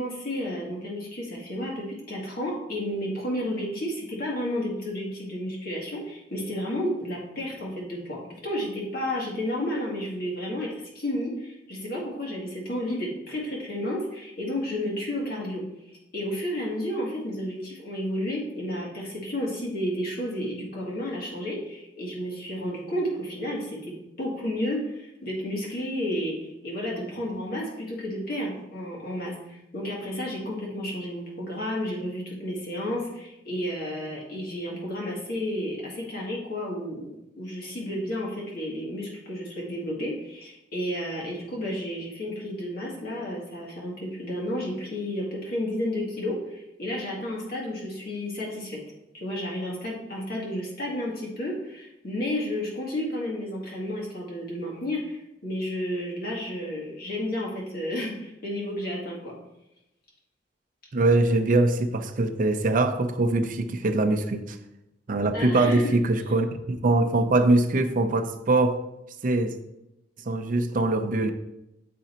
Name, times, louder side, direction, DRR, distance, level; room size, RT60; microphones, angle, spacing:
voice 1, 0.0-15.6 16.1-48.8 49.2-59.3 65.3-65.9, left 1 dB, 55° left, -3 dB, 2.0 m, -32 dB
voice 2, 60.9-64.6 65.1-68.8 69.2-69.5 70.3-71.3, right 2 dB, 50° right, 8 dB, 0.5 m, -23 dB
7.6 x 3.8 x 4.2 m, 0.89 s
head